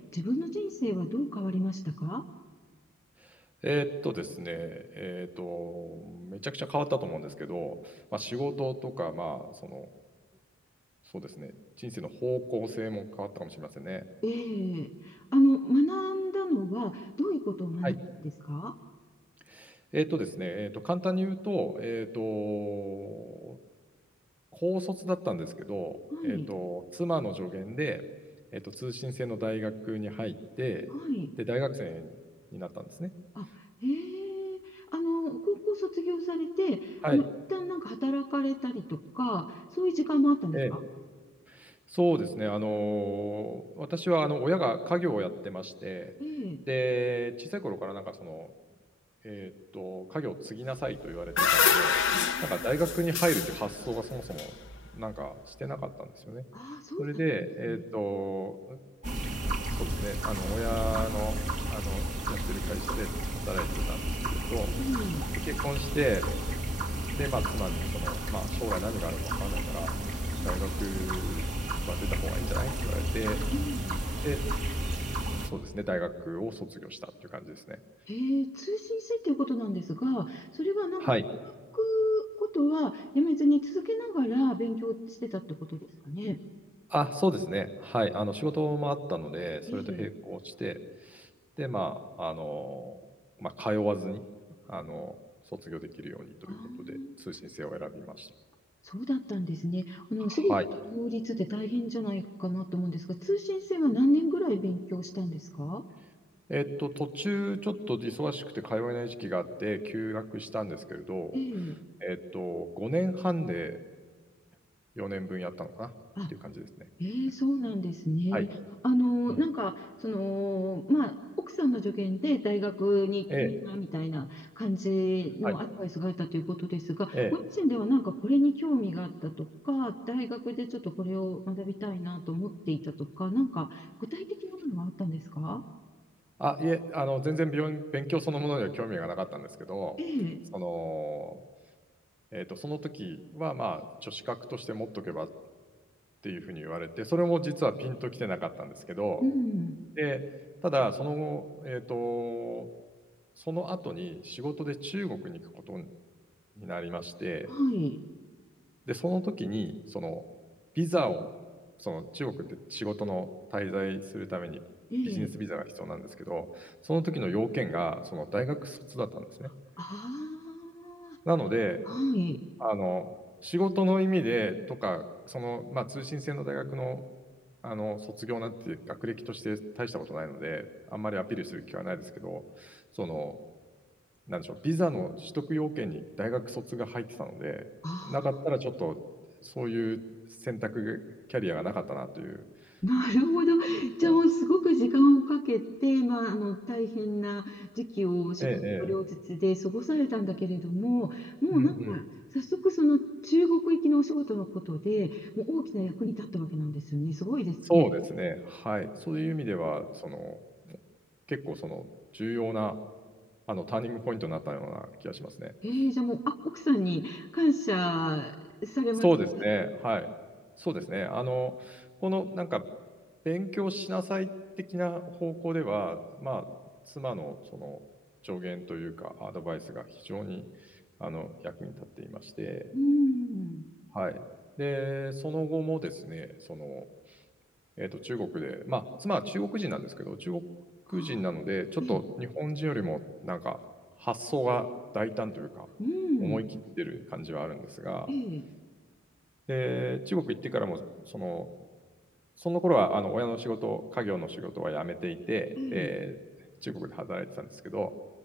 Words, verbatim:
自分の人生はどう変わりましたか？えーっとですね、えーっと、めちゃくちゃ変わったと思うんですけど、まあ、仕事とか、まあ、その、そうですね、人生の方向性も変わったかもしれませんね。ええ。あの、学んだのは、どういうことを学んだんはい。ですか？えーっとですね、えーっと、簡単に言うと、えーっと、高卒だったんですけど、えーっはい。と、妻の助言で、えーっと、通信制の大学に入って、はい。で、大学生になったんですね。あ、へえ。あの、高校卒業されて、あの、一はい。旦なんか働かれたりとか、そういう時間もあったんですか？ええ。そうですね。あの、私はあの親が家業をやってまして、ええ。で、小さい頃からなんかその、えーっと、家業を継ぎなさいと言われてたので、なんか大学に入るっていう発想がそもそもなんかしてなかったんですよね。ああ、そうだったんでそれで、すね。えーっと、そうですね、あの親の、あのやってる会社で働いてたんですけれど、ええ。で結婚して、で、まあ、妻にその、まあ、将来何があるか分からないから、大学は出た方がいいんじゃないって言われて、うん。で、そうですね、大学を卒業したっていう感じですね。へえ、通信制っていうことなんですが、それはなんかはい。働くことはやめずに続けながら勉強してたってことですかね？あ、そうですね。はい。あの、仕事もあったので、それと並ええ。行して、で、まあ、あの、まあ、通わずに、あの、卒業できるようにとあいうことで、あ、通信制を選びましそうだったんですね。あの、お仕た。はい。事と両立って大変じゃないかなと思うんですが、通信制は何年ぐらい勉強したんですか？えっと、途中ちょっと忙しくて通えない時期があって休学したんですけれど、ええ。えっと、ごねんはんでよねんぶんやったのかなっあ、ていう感じですね。ええ、そうなんですね。はい。あの、うん。なんか、その、まあ、奥さんの助言で大学に行っえてみなえ、みたいな感じはい。のアドバイスがあったということですが、ごええ。自身ではなんかこれに興味があったとか、大学でちょっとこれを学びたいなと思っていたとか、なんか具体的なものはあったんですか？あ、いえ、あの、全然びょん勉強そのものには興味がなかったんですけえど、そえ。の、えっと、その時は、まあ、一応資格として持っとけばっていうふうに言われて、それも実はピンときてなかったんですけうど、ん。で、ただ、その後、えっと、その後に仕事で中国に行くことになりまして、はい。で、その時に、その、ビザを、その中国って仕事の滞在するためにえビジネスビえ。ザが必要なんですけど、その時の要件が、その大学卒だったんですね。あなのあ、で、はい。あの、仕事の意味でとか、その、まあ、通信制の大学の、あの、卒業なんて学歴として大したことないので、あんまりアピールする気はないですけど、その、なんでしょう、ビザの取得要件に大学卒が入ってたので、なかったらあちょっとそういう選択キャリアがなかったなという。あ、なるほど。じゃあ、もうすごく時間をかけて、まあ、あの、大変な時期を仕ええ事と両ええ。立で過ごされたんだけれども、もうんうなんか、うん。早速その中国行きのお仕事のことで、もう大きな役に立ったわけなんですよね。すごいですね。そうですね、はい。そういう意味では、その、結構その重要な、あの、ターニングポイントになったような気がしますね。ええ、じゃあもう、あ、奥さんに感謝されますそうですね。ね、はい。そうですね。あの、このなんか、勉強しなさい的な方向では、まあ、妻のその助言というか、アドバイスが非常にあの役に立っていましうて、ん。はい。で、その後もですね、その、えっと、中国で、まあ、妻は中国人なんですけど、中国人なので、ちょっええ。と日本人よりもなんか発想が大胆というか、うん。思い切ってる感じはあるんですが、ええ。で、中国行ってからも、その、その頃はあの親の仕事、家業の仕事は辞めていて、ええ。で、中国で働いてたんですけど、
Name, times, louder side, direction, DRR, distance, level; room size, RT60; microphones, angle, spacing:
voice 1, 0.1-2.2 14.2-17.9 18.4-18.7 26.1-26.5 30.9-31.3 33.4-33.5 33.8-37.2 37.5-40.6 46.2-46.6 52.1-52.5 56.5-57.1 57.7-57.8 64.8-65.2 73.5-74.0 78.1-81.0 81.7-85.4 85.7-85.8 86.0-86.4 89.7-90.1 96.4-97.1 98.8-100.5 100.9-105.8 111.3-111.8 116.2-116.3 117.0-118.5 118.8-121.1 121.5-127.2 127.6-135.6 140.0-140.4 149.2-149.8 157.5-158.0 164.9-165.3 169.8-171.2 171.9-172.4 187.8-188.1 192.8-198.5 198.8-202.0 202.3-207.8 209.1-209.5 215.6-218.3 218.6-219.0 232.7-233.6 240.9-241.2 241.8-242.0 245.8-246.4 248.1-248.4 255.6-255.9, equal, 15° left, 5 dB, 0.8 m, -29 dB
voice 2, 3.6-9.9 11.1-11.5 11.8-14.0 17.8-18.0 19.5-23.6 24.5-26.0 26.2-28.0 28.5-30.9 31.4-32.1 32.5-33.1 37.0-37.2 40.5-40.7 41.5-46.1 46.7-48.5 49.2-52.0 52.4-54.5 54.9-56.4 57.0-58.8 59.7-61.4 61.7-65.1 65.4-66.2 67.2-71.4 71.8-73.4 74.2-74.4 75.5-77.8 81.0-81.2 86.9-91.3 91.6-93.1 93.4-94.2 94.7-95.1 95.6-98.3 100.3-100.7 106.5-111.7 112.0-113.8 115.0-115.9 116.3-116.7 118.3-118.5 119.3-119.4 123.3-123.5 125.4-125.5 127.1-127.4 136.4-140.0 140.5-141.4 142.3-145.3 146.2-149.2 150.0-150.2 150.6-152.7 153.4-155.9 156.6-157.5 158.9-160.2 160.7-161.3 161.8-164.6 165.0-169.5 171.3-171.9 172.6-173.1 173.4-177.0 177.6-183.4 184.3-187.7 188.0-189.0 189.4-190.0 190.4-191.0 191.3-192.4 194.0-194.1 198.4-198.9 201.5-202.0 207.7-210.4 210.6-210.8 211.3-211.9 212.1-212.8 213.5-215.5 219.0-220.1 220.6-222.6 223.2-224.3 224.6-226.5 226.9-227.8 228.2-232.7 233.9-234.2 234.6-237.2 237.8-240.4 240.9-243.6 244.0-245.7 246.2-246.4 246.8-248.1 249.5-251.5 252.4-256.2 256.6-257.9, right 1 dB, 5° right, 8 dB, 1.2 m, -33 dB
sound 1, 50.9-55.1, left 7 dB, 60° left, 1.2 m, -28 dB
sound 2, 59.0-75.5, right 1 dB, 35° right, 2.6 m, -32 dB
28.0 x 24.0 x 8.6 m, 1.5 s
head